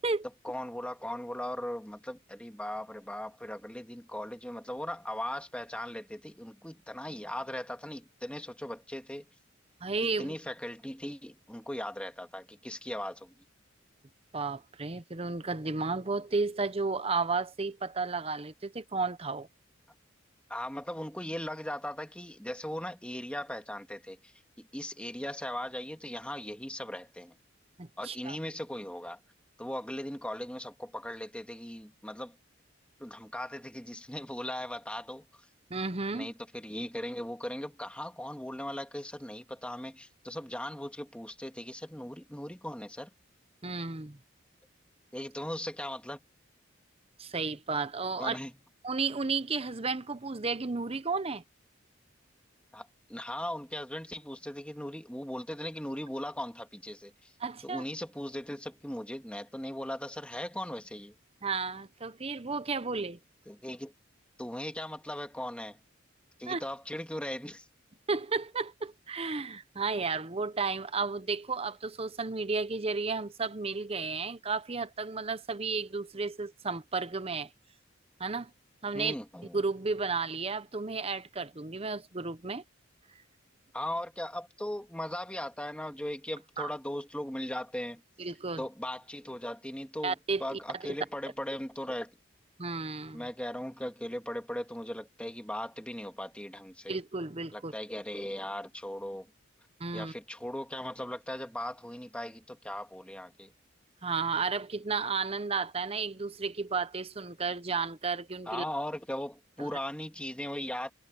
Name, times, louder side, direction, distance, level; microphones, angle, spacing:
voice 1, 0.4-9.3 10.2-13.3 20.5-27.4 28.0-29.2 29.6-32.4 33.0-35.5 36.1-43.1 45.1-46.2 48.2-48.5 52.7-57.3 57.6-61.1 63.5-63.9 64.4-65.8 66.4-67.7 78.9-79.6 83.7-88.0 88.6-90.2 90.4-92.1 93.1-97.0 97.5-99.3 99.9-103.5 108.5-110.9, left 1 dB, 5° left, 2.2 m, -38 dB
voice 2, 9.8-10.3 14.3-19.5 27.8-28.4 35.7-36.3 43.6-44.2 47.2-48.4 48.8-51.4 57.4-57.8 61.4-63.2 66.5-66.6 68.1-77.5 78.2-78.5 78.8-79.1 79.5-82.6 86.6-86.7 88.2-88.6 90.0-90.6 92.6-93.3 96.9-97.7 99.8-100.1 104.0-108.6, right 4 dB, 30° right, 0.9 m, -33 dB
head